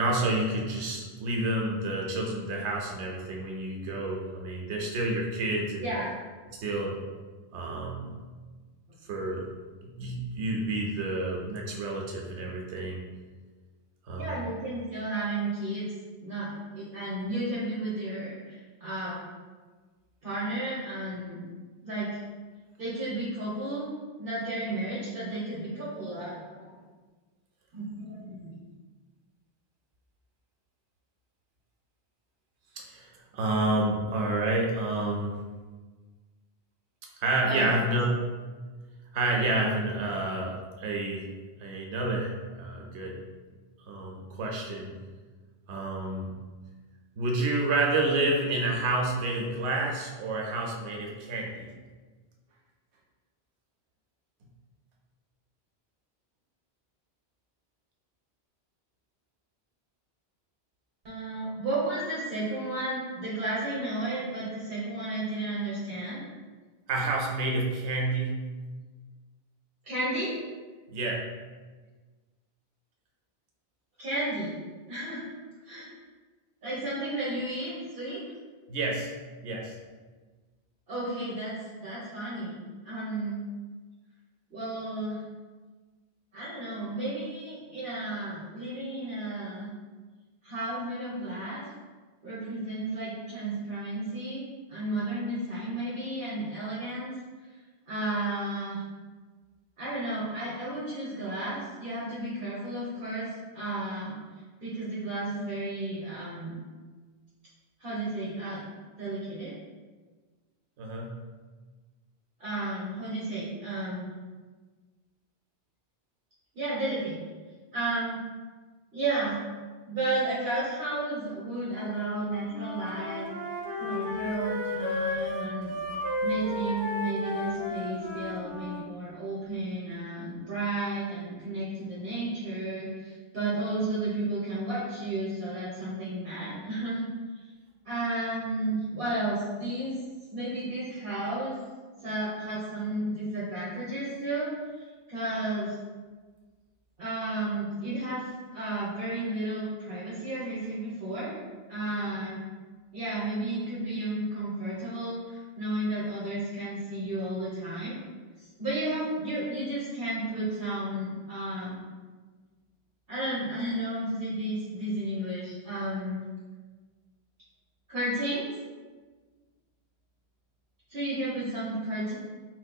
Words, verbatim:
Also, you could just leave them the children the house and everything when you go. I mean, they're still your kids and Yeah. still, um, for y you to be the next relative and everything. Yeah, Um you can still having kids, not y- and you can be with your uh partner, and like they could be couple, not getting married, but they could be couple. Uh, um, alright, um, I yeah, I like have no I yeah, I have an, uh, a another, uh, good, um, question. Um, would you rather live in a house made of glass or a house made of candy? uh, what was the second one? The glass, I know it, but the second one I didn't understand. A house made of candy? Candy? Yeah. Candy. Like something that you eat, sweet? Yes. Yes. Okay, that's that's funny. Um, well, I don't know. Maybe in a living in a house made of glass represents like transparency and modern design, maybe, and elegance. Uh, I don't know. I I would choose glass. You have to be careful, of course, uh, because the glass is very um, how do you say, uh, delicate. Uh-huh. Um, how do you say? Um, yeah, delicate. Um, yeah, but a glass house would allow natural light to enter all the time and making maybe the space feel maybe more open and bright and connect to the nature, but also the people can watch you, so that's something bad. Um, what else? This maybe this house so, has some disadvantages too, because um it has uh very little privacy, as I said before. And yeah, maybe it could be uncomfortable knowing that others can see you all the time, but you have you you just can put some um i don't i don't know how to say this this in English, um curtains, so you can put some curtains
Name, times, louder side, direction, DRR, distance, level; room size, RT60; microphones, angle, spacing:
voice 1, 0.0-5.9 6.6-7.0 7.5-8.1 9.1-9.5 9.8-13.0 14.1-14.3 32.8-35.4 37.2-38.2 39.1-41.3 41.6-43.2 43.9-45.0 45.7-46.3 47.2-51.7 66.9-68.4 70.9-71.2 78.7-79.1 79.4-79.8 110.8-111.1, right 2 dB, 90° right, 0 dB, 0.9 m, -29 dB
voice 2, 5.8-6.1 14.1-15.8 16.2-19.2 20.2-21.4 21.8-22.1 22.8-23.9 24.2-26.7 27.7-28.6 37.4-37.8 61.0-66.2 69.8-70.3 74.0-74.6 74.9-75.2 75.6-75.9 76.6-78.2 80.9-82.6 82.8-83.4 84.5-85.2 86.3-89.7 90.4-91.6 92.2-97.1 97.9-98.8 99.8-104.2 104.6-106.6 107.8-108.6 109.0-109.5 112.4-114.1 116.5-117.2 117.7-118.2 118.9-119.4 119.9-123.2 123.8-125.8 126.2-137.1 137.8-140.0 140.3-141.6 142.0-145.7 147.0-151.4 151.7-152.4 152.9-158.0 158.4-161.8 163.1-166.2 167.9-168.6 170.9-172.1, right 1 dB, 65° right, -9 dB, 1.0 m, -33 dB
Wind instrument woodwind instrument, 122.5-128.8, left 1 dB, 30° right, 0.4 m, -33 dB
4.1 x 2.7 x 2.2 m, 1.4 s
omnidirectional pair, 1.1 m